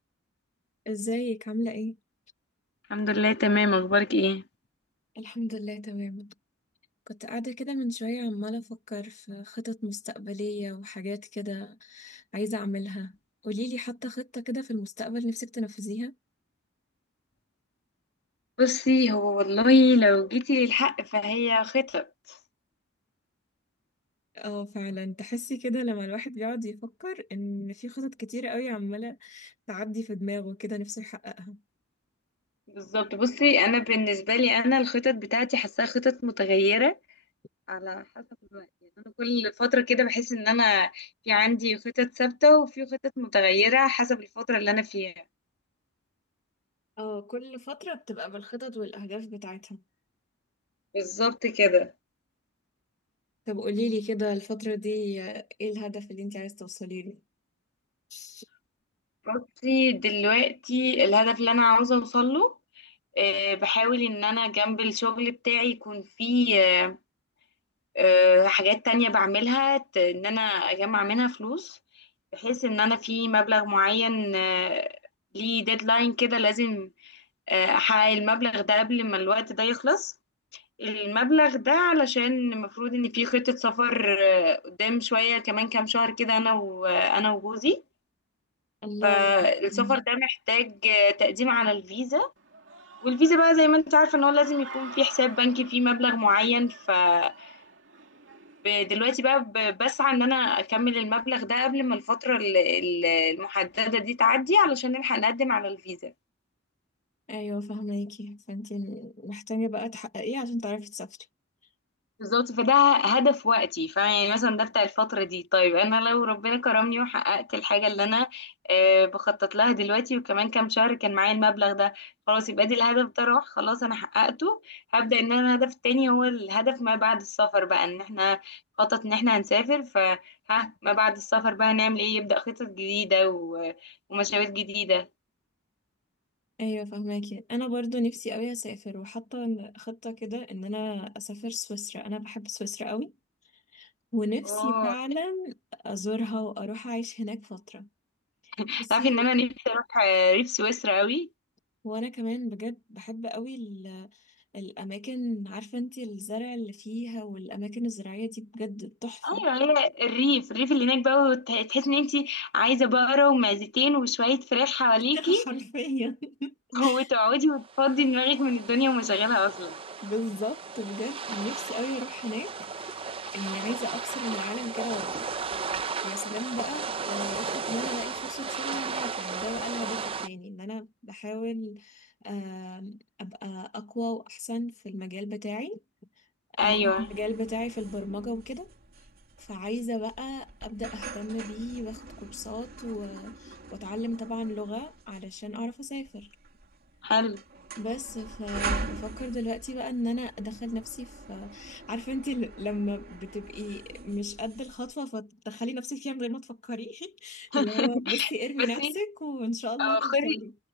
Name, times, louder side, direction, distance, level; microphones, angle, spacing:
voice 1, 0.8-2.0 5.1-6.3 7.1-13.1 13.4-16.1 24.3-31.6 47.0-49.8 53.5-57.2 58.1-58.5 88.8-90.0 107.3-111.3 136.6-143.1 143.7-145.6 145.8-147.9 148.4-149.3 151.8-159.4 165.1-166.5 166.8-167.1 170.0-175.2 176.0-185.8 186.2-186.3 186.6-188.7 189.4-196.3 197.1-197.2 197.8-210.5, left 1 dB, 40° left, 1.5 m, -34 dB
voice 2, 2.9-4.4 18.6-22.1 32.7-37.0 37.7-38.2 38.5-38.6 39.2-45.1 50.9-51.9 59.3-62.5 63.2-67.0 68.0-71.8 72.3-74.9 75.3-76.9 77.5-80.1 80.8-87.8 89.0-92.3 93.0-97.3 98.6-106.1 112.2-130.2 130.5-135.1 144.5-144.9 148.6-151.3 159.2-165.4 166.7-169.8 186.6-187.1 197.0-197.4 207.5-208.3 208.6-208.9 209.8-210.4, left 4 dB, 55° left, 2.0 m, -24 dB
Human voice / Cheering, 92.4-99.0, right 4 dB, 65° right, 2.9 m, -46 dB
sound 1, 167.6-180.3, right 5 dB, 30° right, 0.7 m, -35 dB
sound 2, 186.6-204.9, right 3 dB, 50° right, 2.8 m, -42 dB
head